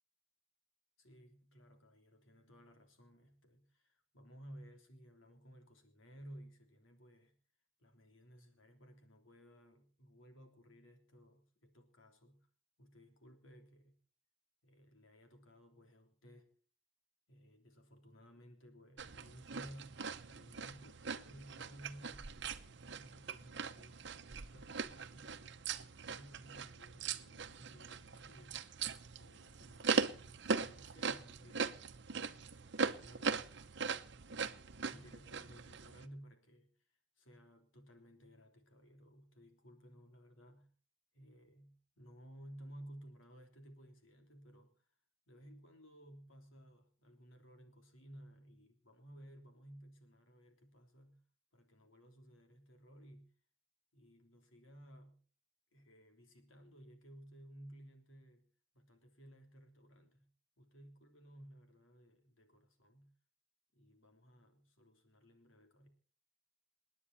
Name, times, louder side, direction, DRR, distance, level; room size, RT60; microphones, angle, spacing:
voice 1, 1.0-7.3 7.8-12.5 12.8-14.0 14.6-16.5 17.3-25.5 26.0-28.6 29.2-32.5 32.7-33.7 34.9-40.7 41.1-44.9 45.3-51.2 51.5-53.3 53.9-55.2 55.7-58.5 58.7-60.3 60.6-63.1 63.7-65.9, equal, 85° left, 4 dB, 3.3 m, -58 dB
sound 1, 19.0-36.1, right 5 dB, 60° right, 0.9 m, -41 dB
28.0 x 9.7 x 4.1 m, 0.39 s
head